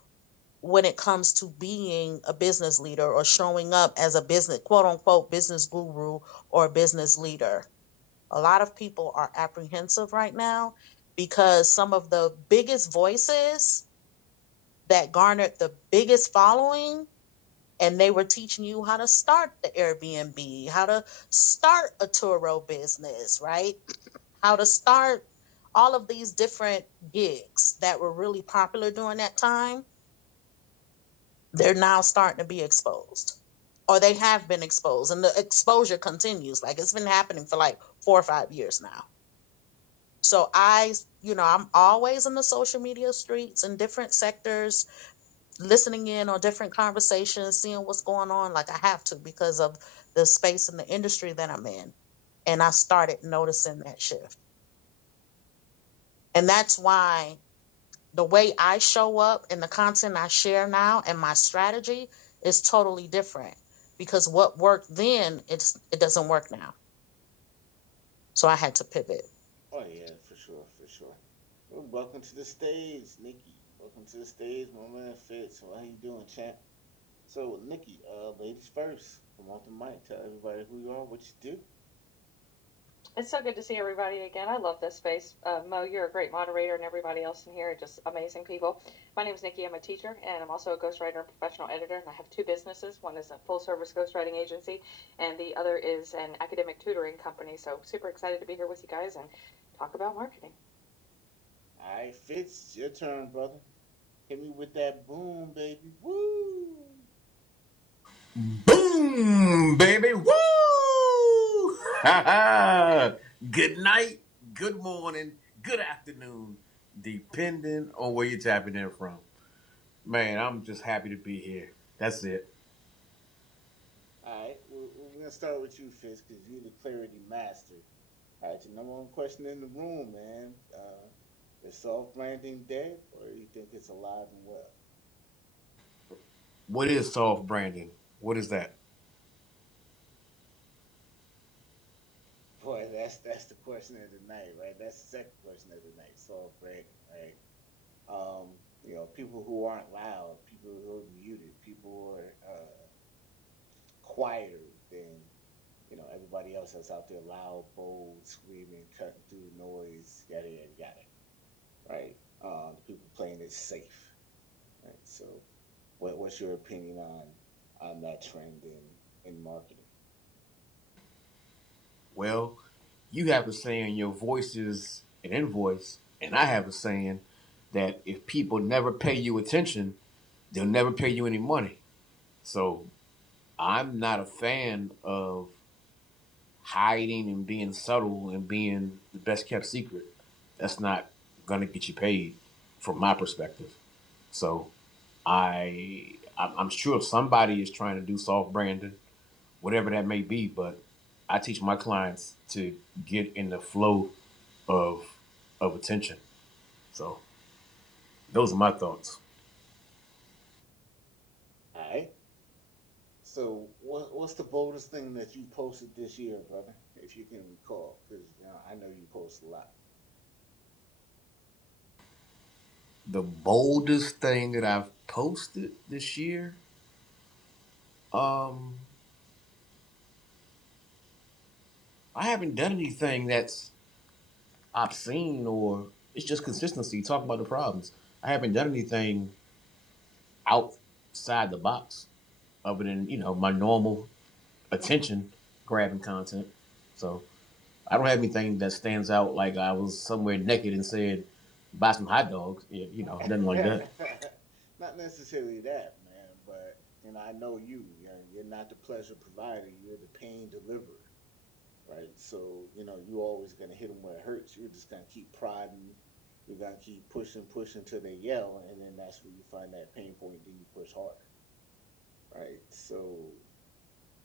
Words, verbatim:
when it comes to being a business leader or showing up as a business, quote unquote, business guru or business leader. A lot of people are apprehensive right now because some of the biggest voices that garnered the biggest following, and they were teaching you how to start the Airbnb, how to start a Turo business, right? How to start all of these different gigs that were really popular during that time. They're now starting to be exposed, or they have been exposed, and the exposure continues. Like, it's been happening for like four or five years now. So I, you know, I'm always in the social media streets in different sectors, listening in on different conversations, seeing what's going on. Like, I have to, because of the space and the industry that I'm in. And I started noticing that shift. And that's why the way I show up and the content I share now and my strategy is totally different, because what worked then, it's it doesn't work now. So I had to pivot. Oh yeah, for sure, for sure. Well, welcome to the stage, Nikki. Welcome to the stage, my man Fitz. How you doing, champ? So, Nikki, uh, ladies first. Come off the mic, tell everybody who you are, what you do. It's so good to see everybody again. I love this space. Uh, Mo, you're a great moderator, and everybody else in here are just amazing people. My name is Nikki. I'm a teacher, and I'm also a ghostwriter and professional editor, and I have two businesses. One is a full-service ghostwriting agency, and the other is an academic tutoring company. So super excited to be here with you guys and talk about marketing. All right, Fitz, it's your turn, brother. Hit me with that boom, baby. Woo! Boom, baby. Woo! Good night, good morning, good afternoon, depending on where you're tapping in from. Man, I'm just happy to be here. That's it. All right, we're, we're going to start with you, Fitz, because you're the clarity master. All right, your number one question in the room, man. Uh, is soft branding dead, or do you think it's alive and well? What is soft branding? What is that? Boy, that's that's the question of the night, right? That's the second question of the night, soft branding, right? Um, you know, people who aren't loud, people who are muted, people who are uh, quieter than, you know, everybody else that's out there, loud, bold, screaming, cutting through noise, yada, yada, yada, right? Uh, the people playing it safe, right? So what, what's your opinion on, on that trend in, in marketing? Well, you have a saying, your voice is an invoice, and I have a saying that if people never pay you attention, they'll never pay you any money. So I'm not a fan of hiding and being subtle and being the best kept secret. That's not going to get you paid from my perspective. So I, I'm sure somebody is trying to do soft branding, whatever that may be, but I teach my clients to get in the flow of of attention. So those are my thoughts. All right. So what, what's the boldest thing that you posted this year, brother, if you can recall? Because you know, I know you post a lot. The boldest thing that I've posted this year? Um... I haven't done anything that's obscene, or it's just consistency, talking about the problems. I haven't done anything outside the box other than, you know, my normal attention grabbing content. So I don't have anything that stands out like I was somewhere naked and said, buy some hot dogs. You know, nothing like that. Not necessarily that, man, but, you know, I know you. You know, you're not the pleasure provider. You're the pain deliverer. Right, so you know you're always gonna hit them where it hurts. You're just gonna keep prodding. You're gonna keep pushing, pushing till they yell, and then that's where you find that pain point. Then you push harder. Right. So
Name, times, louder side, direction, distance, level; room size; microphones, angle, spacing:
voice 1, 0.6-7.6 8.3-10.7 11.2-13.8 14.9-17.1 17.8-23.7 24.4-25.2 25.7-29.8 31.5-33.2 33.9-37.7 38.1-39.0 40.2-45.1 45.6-49.9 50.2-51.9 52.5-54.3 56.3-57.4 58.1-62.1 62.4-63.5 64.0-66.7 68.4-69.2, left 18 dB, 65° left, 0.5 m, -24 dB
voice 2, 69.7-71.2 71.7-76.6 77.3-81.6 101.8-103.6 104.3-107.1 124.2-127.8 128.4-131.1 131.6-134.7 142.6-147.3 148.1-148.6 148.8-152.9 154.0-155.3 155.9-161.0 161.8-162.1 162.4-164.1 164.8-165.4 166.0-167.4 167.8-169.0 169.2-169.8 211.7-212.1 213.2-219.7 253.0-256.7 257.0-261.0 261.9-265.9 266.5-271.1 272.3-273.4, right 3 dB, 40° right, 1.5 m, -41 dB
voice 3, 83.2-99.5 99.8-100.5, left 6 dB, 20° left, 0.6 m, -35 dB
voice 4, 108.3-113.1 113.4-114.1 114.4-115.3 115.6-116.6 116.9-119.2 120.0-121.7 122.0-122.4 136.7-137.9 138.2-138.7 172.2-172.5 173.1-176.0 176.2-177.2 177.7-179.9 180.5-181.7 182.4-182.9 183.6-185.5 186.6-190.0 190.6-191.0 191.5-192.3 192.8-193.7 194.3-194.7 195.2-198.9 199.6-200.7 201.3-204.1 204.7-205.1 205.6-206.2 206.9-207.2 208.3-209.2 223.1-226.5 228.1-228.9 232.1-233.7 234.7-235.9 236.1-237.9 238.2-239.3 240.5-240.7 241.1-242.0 242.6-244.0 244.7-245.2 245.7-246.5 247.0-247.2 247.9-251.2 251.7-253.8, equal, ahead, 1.5 m, -27 dB
17.0 x 5.8 x 2.4 m
cardioid pair, 125°, 18 cm